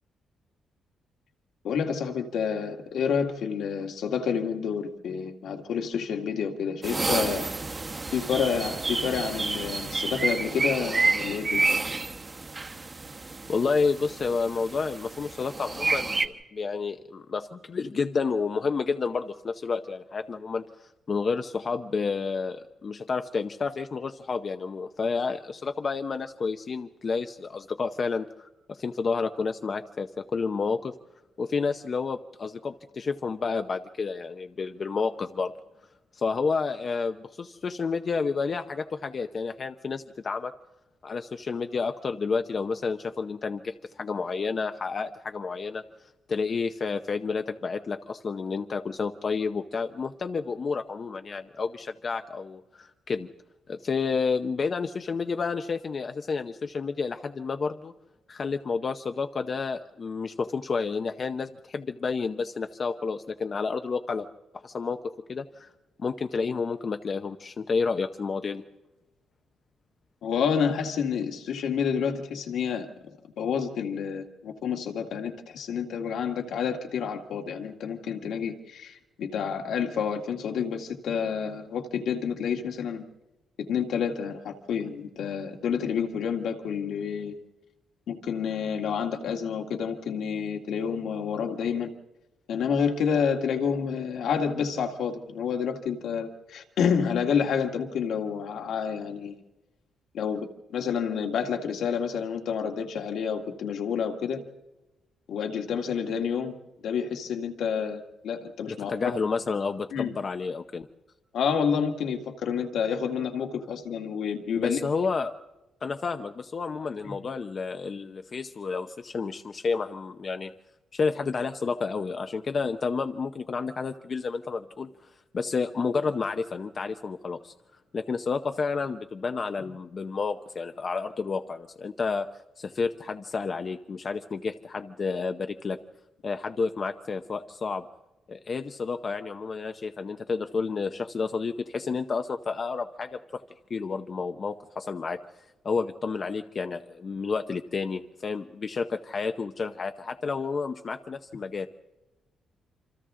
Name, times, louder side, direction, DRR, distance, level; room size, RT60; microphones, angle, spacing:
voice 1, 1.6-7.5 8.1-11.7 70.2-72.9 73.4-83.0 83.7-87.4 88.1-91.9 92.5-99.4 100.1-104.4 105.3-106.5 106.8-109.1 109.9-110.1 111.3-114.8 117.0-117.1, left 7 dB, 70° left, 3 dB, 2.0 m, -29 dB
sound 1, 6.8-16.3, right 3 dB, 20° right, 1.2 m, -29 dB
voice 2, 13.5-30.9 31.4-35.5 36.1-40.5 41.0-45.8 46.3-53.3 53.7-57.9 58.3-64.3 64.6-65.7 66.0-68.6 108.7-110.9 114.6-115.3 115.8-120.5 120.9-127.5 127.9-132.3 132.6-135.8 136.2-137.9 138.3-143.4 143.7-145.2 145.6-151.7, left 4 dB, 35° left, 7 dB, 0.7 m, -30 dB
27.5 x 26.0 x 3.7 m, 1.1 s
cardioid pair, 155°, 0 cm